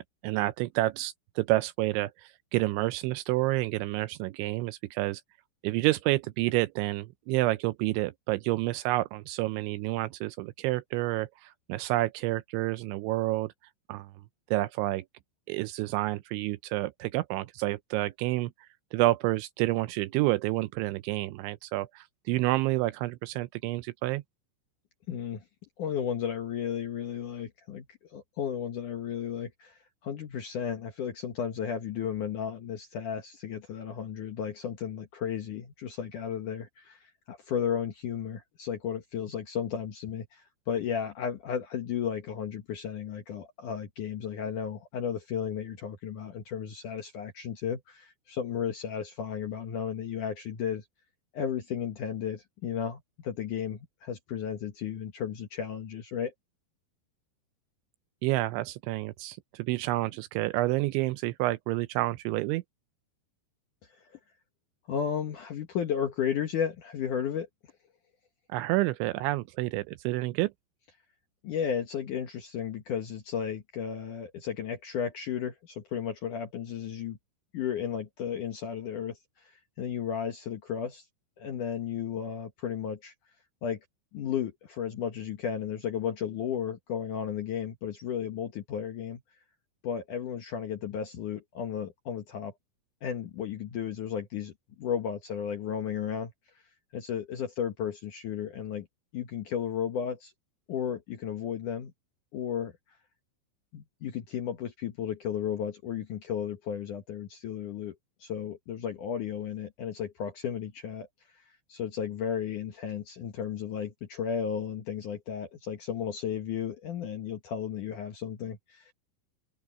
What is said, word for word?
And I think that's the best way to get immersed in the story and get immersed in the game is because if you just play it to beat it, then yeah, like you'll beat it, but you'll miss out on so many nuances of the character, and the side characters, and the world um, that I feel like is designed for you to pick up on. Because like if the game developers didn't want you to do it, they wouldn't put it in the game, right? So, do you normally like one hundred percent the games you play? Mm, only the ones that I really, really like. Like o- only the ones that I really like. one hundred percent. I feel like sometimes they have you doing monotonous tasks to get to that one hundred, like something like crazy, just like out of their uh, for their own humor. It's like what it feels like sometimes to me. But yeah, I I, I do like one hundred percenting like uh, uh, games. Like I know I know the feeling that you're talking about in terms of satisfaction too. Something really satisfying about knowing that you actually did everything intended, you know, that the game has presented to you in terms of challenges, right? Yeah, that's the thing. It's to be challenged is good. Are there any games that you feel like really challenged you lately? Um, have you played the Arc Raiders yet? Have you heard of it? I heard of it. I haven't played it. Is it any good? Yeah, it's like interesting because it's like uh it's like an extract shooter. So pretty much what happens is, is you you're in like the inside of the earth and then you rise to the crust and then you uh pretty much like loot for as much as you can, and there's like a bunch of lore going on in the game, but it's really a multiplayer game. But everyone's trying to get the best loot on the on the top. And what you could do is there's like these robots that are like roaming around. It's a it's a third person shooter, and like you can kill the robots or you can avoid them, or you can team up with people to kill the robots, or you can kill other players out there and steal their loot. So there's like audio in it and it's like proximity chat. So it's like very intense in terms of like betrayal and things like that. It's like someone will save you and then you'll tell them that you have something.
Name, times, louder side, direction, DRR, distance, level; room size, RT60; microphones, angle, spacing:
voice 1, 0.0-5.2 5.6-13.5 13.9-14.1 14.5-15.0 15.5-18.5 18.9-24.2 58.2-62.6 68.5-70.5, right 18 dB, 85° right, 2.7 m, -29 dB
voice 2, 25.1-25.4 25.8-50.9 51.3-56.3 64.9-67.5 71.4-77.2 77.5-81.0 81.4-83.1 83.6-83.8 84.1-89.2 89.8-92.5 93.0-96.3 96.9-98.9 99.1-100.3 100.7-101.9 102.3-102.7 103.7-111.1 111.7-118.9, left 8 dB, 75° left, 1.8 m, -34 dB
open air
omnidirectional pair, 5.8 m